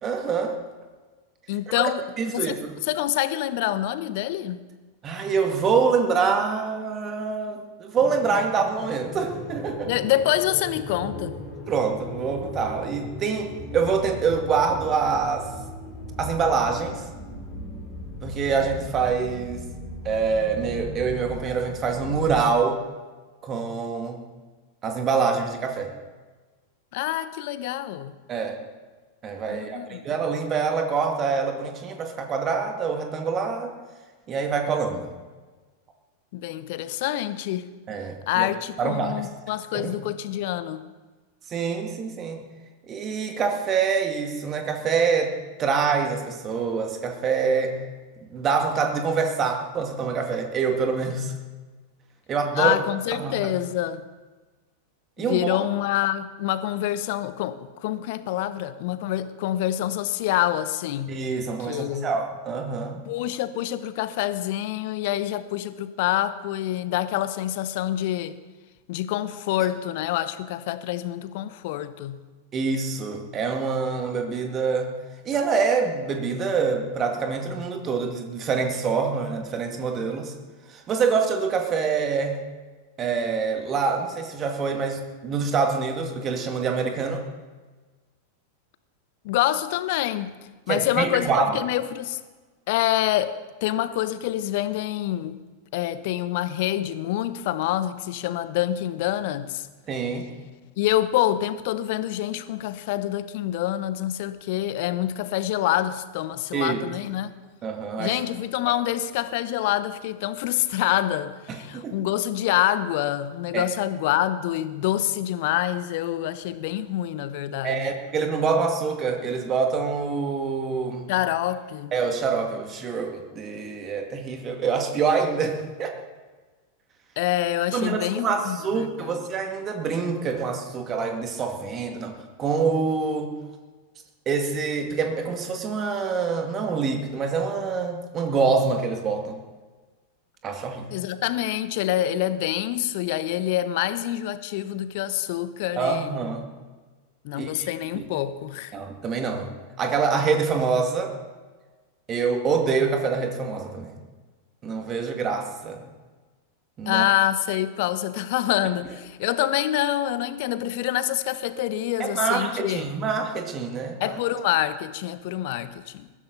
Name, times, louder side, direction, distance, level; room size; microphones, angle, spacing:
voice 1, 0.0-0.5 1.7-1.9 2.2-2.7 5.0-9.9 11.7-15.5 16.2-17.0 18.2-19.6 20.0-22.8 23.4-24.2 24.8-25.9 28.3-28.6 29.2-33.7 34.3-35.1 37.9-38.5 38.8-39.2 39.7-39.9 41.5-42.4 42.9-45.3 45.6-47.8 48.3-51.3 52.3-52.7 53.2-53.5 55.2-55.6 61.1-63.0 72.5-74.9 75.3-80.3 80.7-82.4 83.0-87.2 90.7-91.5 99.9-100.3 106.5-106.8 107.6-108.2 111.7-111.9 113.5-113.6 117.6-121.1 121.9-125.9 127.7-132.1 132.4-133.3 134.3-139.4 140.4-140.9 145.8-146.4 147.4-147.7 147.9-148.0 148.7-149.5 149.8-151.1 152.1-154.0 154.6-155.8 156.8-157.0 162.0-164.2, right 5 dB, 25° right, 2.3 m, -25 dB
voice 2, 1.5-4.6 9.9-11.4 26.9-28.1 29.5-30.1 36.3-37.7 38.3-40.8 52.6-54.0 55.2-61.2 61.6-62.1 63.1-68.4 68.9-72.2 89.2-90.3 90.7-92.2 92.7-95.4 95.7-99.7 100.8-107.3 108.0-117.9 121.1-121.9 127.2-129.2 140.9-146.1 147.2-148.7 156.9-162.9 164.0-166.1, left 13 dB, 50° left, 0.9 m, -26 dB
sound 1, 7.9-22.4, left 1 dB, 30° left, 5.2 m, -37 dB
21.0 x 15.0 x 4.1 m
figure-of-eight pair, 90°, 0 cm